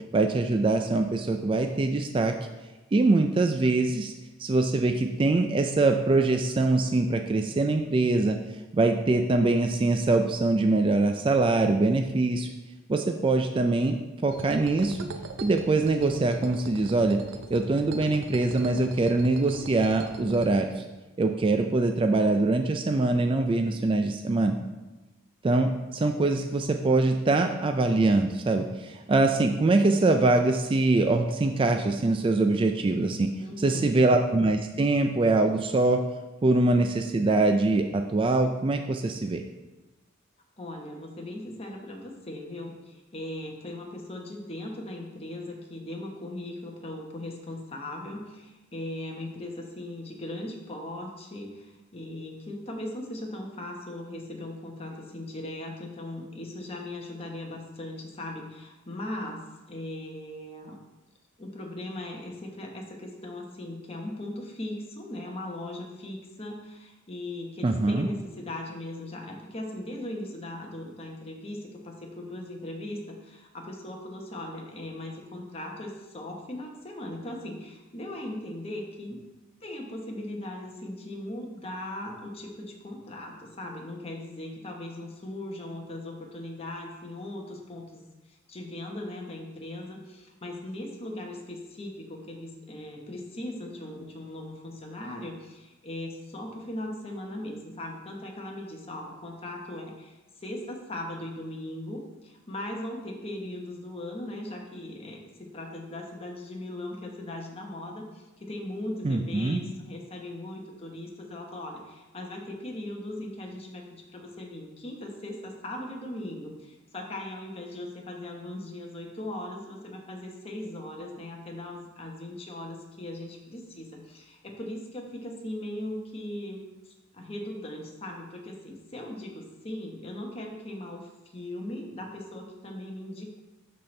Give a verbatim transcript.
vai te ajudar a ser uma pessoa que vai ter destaque. E muitas vezes, se você vê que tem essa projeção assim para crescer na empresa, vai ter também assim essa opção de melhorar salário, benefício, você pode também focar nisso e depois negociar, como se diz, olha, eu estou indo bem na empresa, mas eu quero negociar os horários. Eu quero poder trabalhar durante a semana e não vir nos finais de semana. Então, são coisas que você pode estar tá avaliando, sabe? Assim, como é que essa vaga se, se encaixa assim, nos seus objetivos? Assim, você se vê lá por mais tempo? É algo só por uma necessidade atual? Como é que você se vê? Olha, vou ser bem sincera para você, viu? Eh, foi uma pessoa de dentro da empresa que deu meu currículo para o para o responsável. É uma empresa, assim, de grande porte e que talvez não seja tão fácil receber um contrato, assim, direto, então isso já me ajudaria bastante, sabe. Mas, eh o problema é é sempre essa questão, assim, que é um ponto fixo, né, uma loja fixa e que eles têm Aham. necessidade mesmo já é porque, assim, desde o início da do da entrevista, que eu passei por duas entrevistas, a pessoa falou assim: "Olha, eh, mas o contrato é só final de semana". Então, assim, deu a entender que tem a possibilidade, assim, de mudar o tipo de contrato, sabe. Não quer dizer que talvez não surjam outras oportunidades em outros pontos de venda, né, da empresa, mas nesse lugar específico que eles, eh, precisam de um de um novo funcionário, é só para o final de semana mesmo, sabe. Tanto é que ela me disse: "Ó, o contrato é sexta, sábado e domingo, mas vão ter períodos do ano, né, já que, eh, se trata da cidade de Milão, que é a cidade da moda, que tem muitos eventos, Uhum. recebem muito turistas". Ela falou: "Olha, mas vai ter períodos em que a gente vai pedir para você vir quinta, sexta, sábado e domingo. Só que aí, ao invés de você fazer alguns dias oito horas, você vai fazer seis horas, né, até dar as as vinte horas que a gente precisa". É por isso que eu fico, assim, meio que redundante, sabe, porque, assim, se eu digo sim, eu não quero queimar o filme da pessoa que também me indicou.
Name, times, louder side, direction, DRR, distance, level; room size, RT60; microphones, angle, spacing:
voice 1, 0.1-2.3 2.9-4.1 4.4-8.4 8.7-12.5 12.9-15.0 15.4-17.2 17.5-20.8 21.2-24.6 25.4-33.3 33.6-36.0 36.4-39.4 67.6-68.1 109.0-109.6, right 2 dB, 25° right, 5 dB, 0.3 m, -23 dB
sound 1, 14.3-20.5, right 3 dB, 75° right, 0.6 m, -41 dB
voice 2, 33.4-33.9 40.6-59.4 59.7-60.8 61.4-79.2 79.6-88.0 88.5-133.4, left 1 dB, 30° left, 0 dB, 1.1 m, -39 dB
12.0 x 4.3 x 3.2 m, 1.1 s
head